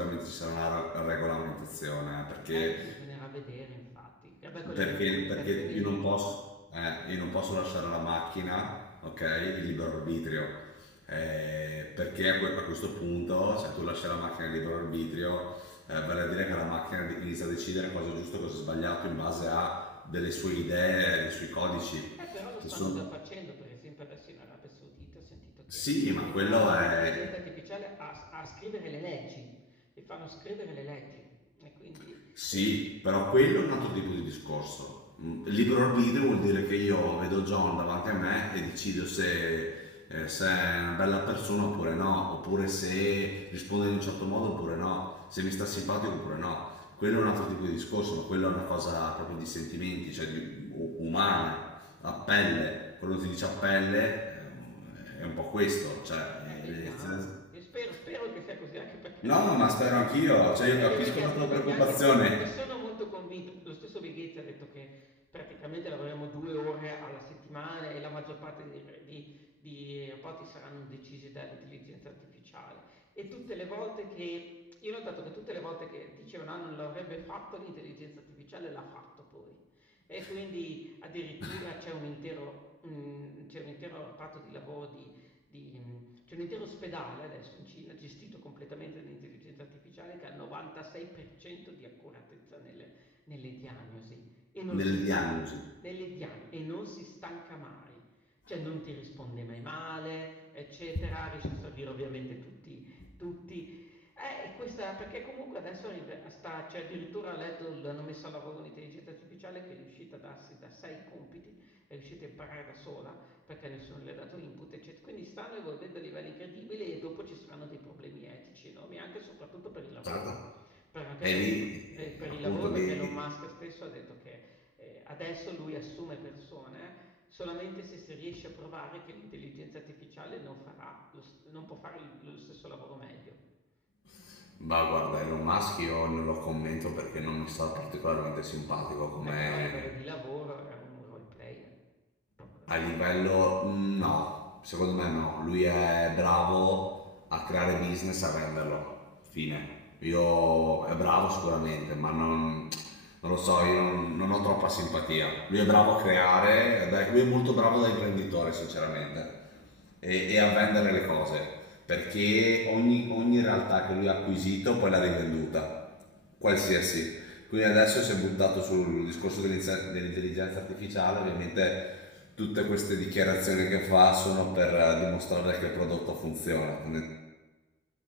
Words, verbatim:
ci sarà una regolamentazione, perché... Eh, bisognerà vedere, infatti. Perché, perché io, non posso, eh, io non posso lasciare la macchina, ok, il libero arbitrio, eh, perché a questo punto, se tu lasci la macchina il libero arbitrio, eh, vale a dire che la macchina inizia a decidere cosa è giusto e cosa è sbagliato in base a delle sue idee, dei suoi codici. Eh, però lo stanno sono... già facendo, per esempio adesso in Arabia Saudita ho sentito che... Sì, ma quello è... L'intelligenza artificiale a, a scrivere le leggi, e fanno scrivere le leggi, e quindi... Sì, però quello è un altro tipo di discorso. Il libero arbitrio vuol dire che io vedo John davanti a me e decido se, eh, se è una bella persona oppure no, oppure se risponde in un certo modo oppure no, se mi sta simpatico oppure no. Quello è un altro tipo di discorso, ma quello è una cosa proprio di sentimenti, cioè di, umana, a pelle. Quello che si dice a pelle è un po' questo, cioè... Eh, io spero, spero che sia così, anche perché... No, ma spero anch'io, cioè io capisco la tua preoccupazione. Sono molto convinto, lo stesso Veghezzi ha detto che praticamente lavoriamo due ore alla settimana e la maggior parte di, di, di rapporti saranno decisi dall'intelligenza artificiale. E tutte le volte che, io ho notato che tutte le volte che dicevano ah, non l'avrebbe fatto, l'intelligenza artificiale l'ha fatto poi. E quindi addirittura c'è un intero, um, c'è un intero reparto di lavoro di, di c'è un intero ospedale adesso in Cina gestito completamente dall'intelligenza artificiale che ha il novantasei per cento di accuratezza nelle, nelle diagnosi. E non nelle si, diagnosi. Nelle diagnosi. E non si stanca mai. Cioè non ti risponde mai male, eccetera, riesce a dire ovviamente tutti, tutti. Eh, questa, perché comunque adesso sta, cioè addirittura letto, l'hanno messo a lavoro un'intelligenza artificiale che è riuscita a darsi da sei compiti, è riuscita a imparare da sola, perché nessuno le ha dato input, eccetera. Quindi stanno evolvendo a livelli incredibili e dopo ci saranno dei problemi etici enormi, anche e soprattutto per il lavoro. Per, per, lì, per, per il lavoro, perché Elon Musk stesso ha detto che eh, adesso lui assume persone solamente se si riesce a provare che l'intelligenza artificiale non farà, lo, non può fare lo stesso lavoro meglio. Ma guarda, Elon Musk io non lo commento perché non mi sta particolarmente simpatico come... A livello di lavoro è un role player. A livello... no, secondo me no. Lui è bravo a creare business e a venderlo. Fine. Io è bravo sicuramente, ma non... non lo so, io non, non ho troppa simpatia. Lui è bravo a creare, lui è molto bravo da imprenditore sinceramente e, e a vendere le cose, perché ogni, ogni realtà che lui ha acquisito poi l'ha rivenduta, qualsiasi. Quindi adesso si è buttato sul discorso dell'intelligenza artificiale, ovviamente tutte queste dichiarazioni che fa sono per dimostrare che il prodotto funziona.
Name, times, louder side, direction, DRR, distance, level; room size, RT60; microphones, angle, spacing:
voice 1, 0.0-2.9 4.6-6.3 6.7-23.0 25.7-27.3 32.4-57.3 59.2-62.4 80.2-80.3 81.4-81.6 94.7-95.6 120.0-120.4 121.2-123.1 134.1-139.9 142.7-146.9 147.3-148.9 149.3-149.7 150.0-159.7 160.0-165.8 166.4-177.0, left 2 dB, 70° left, -2 dB, 1.6 m, -29 dB
voice 2, 2.5-6.3 22.2-25.8 26.2-32.7 56.5-60.1 60.8-65.1 65.3-74.5 74.8-79.0 79.3-82.6 82.8-86.0 86.3-94.2 94.5-95.3 95.8-98.0 98.5-120.4 120.7-121.5 121.9-133.3 139.2-141.7 142.4-142.9, equal, 10° left, -1 dB, 4.0 m, -44 dB
22.5 x 11.5 x 4.3 m, 1.1 s
head